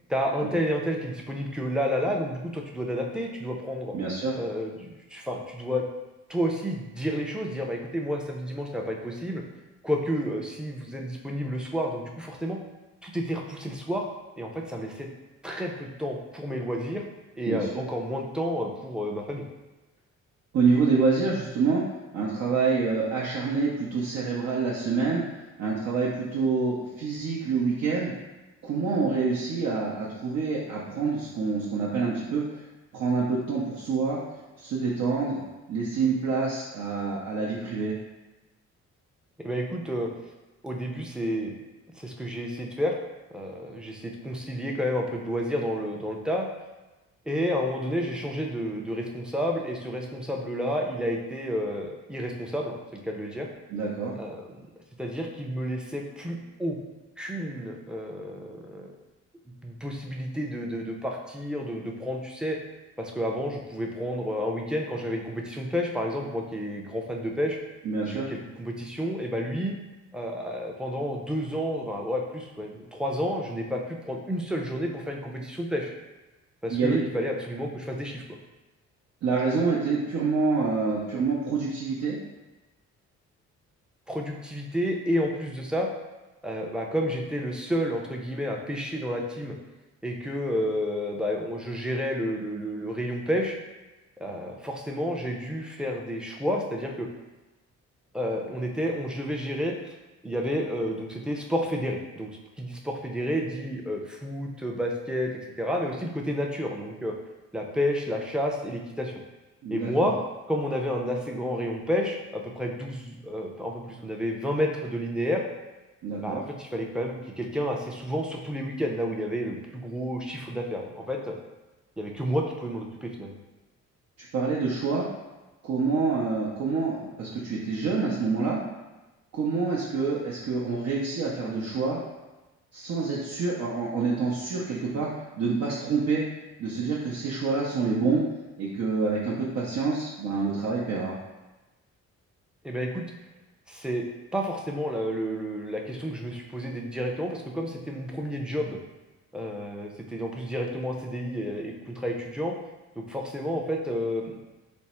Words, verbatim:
tu as un tel et un tel qui est disponible que là, là, là, donc du coup, toi, tu dois t'adapter, tu dois prendre, Bien sûr. heu, tu tu enfin, tu dois toi aussi dire les choses, dire: «Bah, écoutez, moi, samedi, dimanche, ça va pas être possible». Quoique, heu, si vous êtes disponible le soir, donc du coup, forcément, tout était repoussé le soir et en fait, ça me laissait très peu de temps pour mes loisirs et Bien heu, sûr. encore moins de temps, heu, pour, heu, ma famille. Au niveau des loisirs, justement, un travail, heu, acharné, plutôt cérébral la semaine, un travail plutôt physique le week-end, comment on réussit à à trouver, à prendre ce qu'on ce qu'on appelle un petit peu prendre un peu de temps pour soi, se détendre, laisser une place à à la vie privée? Et ben écoute, heu, au début, c'est c'est ce que j'ai essayé de faire. Heu, j'ai essayé de concilier quand même un peu de loisirs dans le dans le taf et à un moment donné, j'ai changé de de responsable et ce responsable-là, il a été, heu, irresponsable, c'est le cas de le dire. D'accord, Heu, c'est-à-dire qu'il me laissait plus aucune, heu, possibilité de de de partir, de de prendre, tu sais? Parce qu'avant, je pouvais prendre, un week-end quand j'avais une compétition de pêche, par exemple, moi qui est grand fan de pêche, bien j'ai sûr. quelques compétitions et bah, lui, heu, pendant deux ans, enfin ouais plus, ouais, trois ans, je n'ai pas pu prendre une seule journée pour faire une compétition de pêche. Parce Il y qu'il avait fallait absolument que je fasse des chiffres, quoi. la raison était purement, heu, purement productivité? Productivité et en plus de ça, heu, bah, comme j'étais le seul entre guillemets «à pêcher» dans la team et que, heu, bah, on je gérais le le le le rayon pêche, heu, forcément j'ai dû faire des choix. C'est-à-dire que, heu, on était on je devais gérer, il y avait, heu, donc c'était sport fédéré. Donc qui dit sport fédéré dit, heu, foot, basket et cetera, mais aussi le côté nature, donc heu, la pêche, la chasse et l'équitation. Et D'accord, moi, comme on avait un assez grand rayon de pêche, à peu près douze, heu, un peu plus, on avait vingt mètres de linéaire, bah, en d'accord. fait, il fallait quand même qu'il y ait quelqu'un assez souvent, surtout les week-ends, là où il y avait le plus gros chiffre d'affaires. En fait, il y avait que moi qui pouvais m'en occuper finalement. Tu parlais de choix. Comment, heu, comment parce que tu étais jeune à ce moment-là, comment est-ce que est-ce qu'on réussit à faire de choix sans être sûr en en en étant sûr quelque part de ne pas se tromper, de se dire que ces choix-là sont les bons et qu'avec un peu de patience, ben, le travail paiera? Eh ben, écoute, c'est pas forcément la le le la question que je me suis posée dé directement parce que comme c'était mon premier job, heu, c'était en plus directement un C D I et et contrat étudiant, donc forcément en fait, heu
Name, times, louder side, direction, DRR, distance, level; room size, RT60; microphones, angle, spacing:
voice 1, 0.1-3.9 4.4-5.8 6.3-9.4 9.8-12.6 13.0-14.1 14.4-15.1 15.4-17.0 17.4-19.4 39.4-40.1 40.6-41.6 42.0-43.0 43.3-46.5 47.3-53.5 54.1-54.7 55.0-56.8 57.2-58.9 59.6-62.6 63.0-67.6 68.1-69.7 70.1-75.9 76.6-78.2 84.1-85.9 86.4-89.6 90.0-93.6 94.2-97.1 98.1-99.9 100.2-107.1 107.5-109.1 109.7-110.1 110.5-115.4 116.2-121.4 122.0-123.4 142.6-143.0 143.7-144.1 144.3-148.8 149.3-152.5 153.0-154.4, equal, 5° right, 0 dB, 0.5 m, -30 dB
voice 2, 3.9-4.3 17.4-17.8 20.5-21.8 22.1-25.2 25.6-28.1 28.6-32.6 32.9-34.2 34.6-35.4 35.7-37.9 53.7-54.1 67.8-68.3 76.7-77.0 79.2-82.2 109.6-110.1 116.0-116.4 124.3-125.0 125.6-128.6 129.3-132.0 132.7-136.2 136.6-138.2 138.6-141.2, right 4 dB, 60° right, -5 dB, 0.7 m, -27 dB
3.4 x 2.0 x 4.2 m, 1.1 s
cardioid pair, 90°, 30 cm